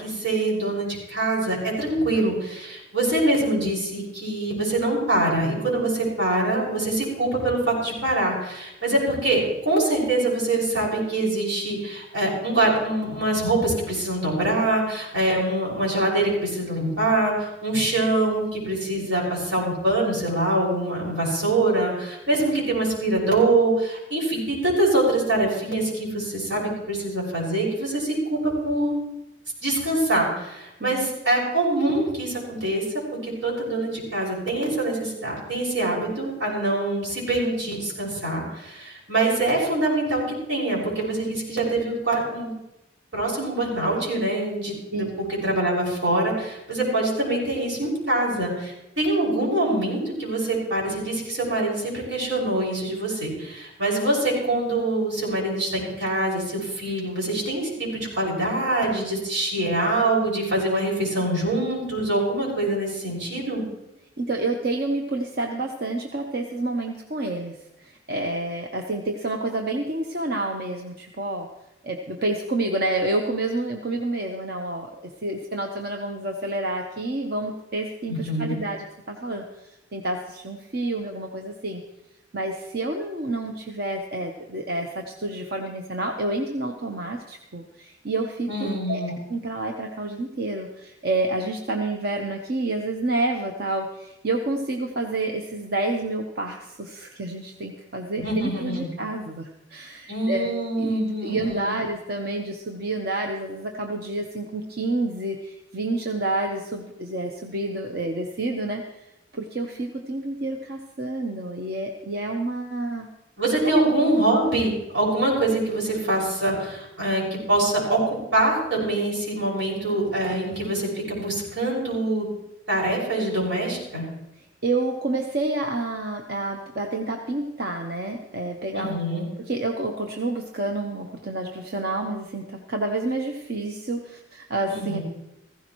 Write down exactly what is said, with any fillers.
Ser dona de casa é tranquilo. Você mesmo disse que você não para, e quando você para, você se culpa pelo fato de parar. Mas é porque, com certeza, você sabe que existe, eh, um gua um umas roupas que precisam dobrar, eh, uma uma geladeira que precisa limpar, um chão que precisa passar um pano, sei lá, ou uma vassoura, mesmo que tenha um aspirador, enfim, tem tantas outras tarefinhas que você sabe que precisa fazer, que você se culpa por descansar. Mas é comum que isso aconteça, porque toda dona de casa tem essa necessidade, tem esse hábito a não se permitir descansar. Mas é fundamental que tenha, porque você disse que já teve um qua- um próximo burnout, né, de- de- porque trabalhava fora. Você pode também ter isso em casa. Tem algum momento que você para? Você disse que seu marido sempre questionou isso de você. Mas você, quando seu marido está em casa, seu filho, vocês têm esse tempo de qualidade, de assistir algo, de fazer uma refeição juntos, ou alguma coisa nesse sentido? Então, eu tenho me policiado bastante para ter esses momentos com eles. É, assim, tem que ser uma coisa bem intencional mesmo. Tipo, ó, é, eu penso comigo, né? Eu, com mesmo, eu comigo mesma. Não, ó, esse, esse final de semana vamos desacelerar aqui, vamos ter esse tempo de Uhum. qualidade que você tá falando. Tentar assistir um filme, alguma coisa assim. Mas se eu não, não tiver é, essa atitude de forma intencional, eu entro no automático e eu fico é, assim, Hum, pra lá e pra cá o dia inteiro. É, a gente tá no inverno aqui e às vezes neva e tal. E eu consigo fazer esses dez mil passos que a gente tem que fazer dentro de hum, casa. É, e, e hum. andares também, de subir andares, às vezes acaba o dia assim com quinze, vinte andares sub, é, subido, é, descido, né? Porque eu fico o tempo inteiro caçando. E é, e é uma. Você tem algum hobby, alguma coisa que você faça, ah, que possa ocupar também esse momento, ah, em que você fica buscando tarefas de doméstica? Eu comecei a, a, a tentar pintar, né? É, pegar um. Uhum. Porque eu, eu continuo buscando uma oportunidade profissional, mas assim, tá cada vez mais difícil. Assim, Uhum.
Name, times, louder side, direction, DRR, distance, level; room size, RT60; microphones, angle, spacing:
voice 1, 0.0-28.9 29.6-32.9 33.2-42.5 43.1-45.1 45.4-63.6 78.1-78.5 88.5-89.1 98.2-98.9 100.1-101.8 113.4-122.3 122.7-124.1 128.7-129.3 134.7-135.0, right 2 dB, 85° right, -4 dB, 6.1 m, -24 dB
voice 2, 64.2-71.5 71.8-81.8 82.3-108.8 109.3-113.1 113.6-114.2 124.6-135.0, right 2 dB, 60° right, 2 dB, 1.0 m, -29 dB
16.0 x 15.5 x 3.1 m, 0.90 s
head